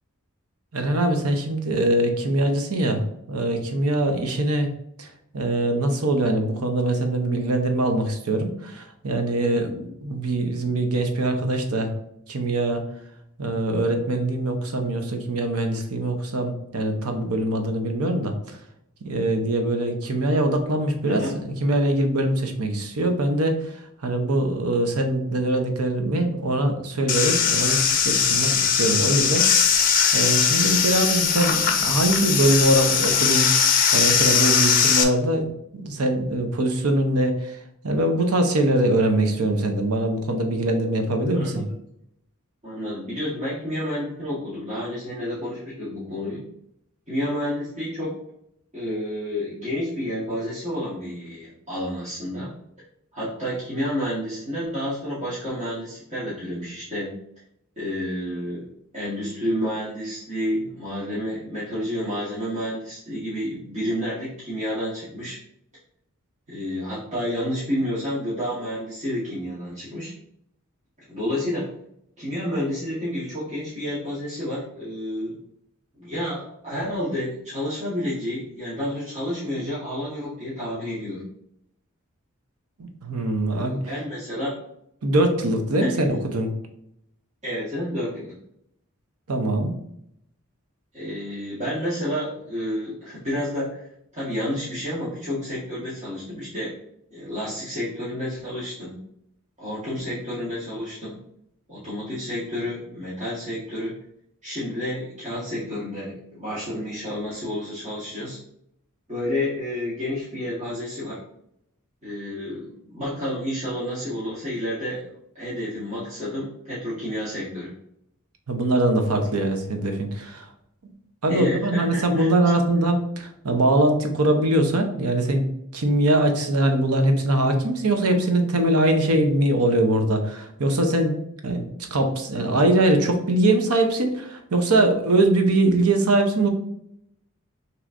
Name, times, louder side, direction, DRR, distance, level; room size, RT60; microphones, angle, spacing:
voice 1, 0.7-4.7 5.0-5.1 5.3-11.9 12.3-12.8 13.4-18.6 19.0-29.5 29.8-33.5 33.9-35.5 35.7-37.5 37.8-41.7 82.8-83.8 85.0-86.5 89.3-89.7 118.5-120.5 121.2-125.4 125.7-131.1 131.4-136.5, right 1 dB, 90° right, 5 dB, 0.8 m, -22 dB
voice 2, 21.0-21.3 41.3-41.7 42.6-46.4 47.1-48.1 48.7-52.5 53.1-57.1 57.8-58.7 58.9-65.4 66.5-70.1 71.1-71.7 72.2-75.4 75.9-81.2 83.5-84.5 85.8-86.2 87.4-88.3 90.9-93.8 94.1-96.7 97.1-98.9 99.6-101.2 101.7-104.0 104.4-108.4 109.1-111.2 112.0-115.1 115.3-117.7 121.3-122.3, equal, 30° right, -11 dB, 1.5 m, -30 dB
sound 1, 27.1-35.0, left 7 dB, 40° left, 0.6 m, -20 dB
6.0 x 3.1 x 2.6 m, 0.76 s
head